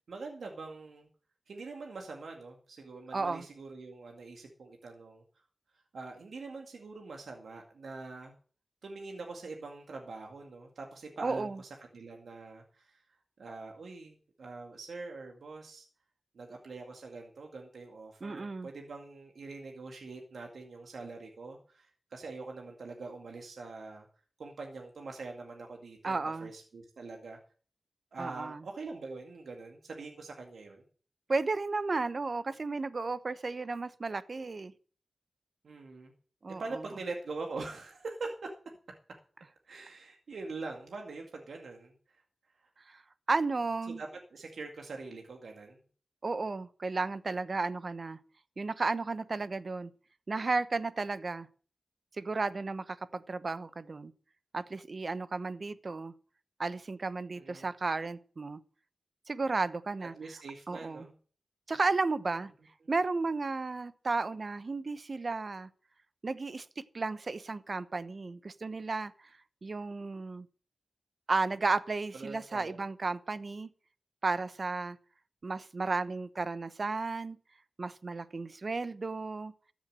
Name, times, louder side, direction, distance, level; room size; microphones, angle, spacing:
voice 1, 0.1-1.1 1.5-5.2 5.9-8.3 8.8-15.9 16.3-24.1 24.4-27.4 28.1-30.8 35.6-36.1 36.5-38.5 39.6-42.2 42.6-42.7 44.0-45.8 57.3-57.7 60.0-61.1 72.1-72.8, right 3 dB, 85° right, 2.2 m, -44 dB
voice 2, 3.1-3.4 11.2-11.6 18.2-18.7 26.0-26.5 28.2-28.6 31.3-34.7 36.4-36.6 42.9-43.0 43.3-44.0 46.2-48.2 48.6-49.9 50.3-51.5 52.2-54.1 54.5-56.1 56.6-58.6 59.3-60.1 60.7-61.1 61.7-62.5 62.9-65.7 66.2-66.7 66.9-69.1 69.6-70.5 71.3-73.7 74.2-75.0 75.4-77.4 77.8-79.5, right 3 dB, 55° right, 1.0 m, -33 dB
13.5 x 7.4 x 7.8 m
cardioid pair, 45°, 0 cm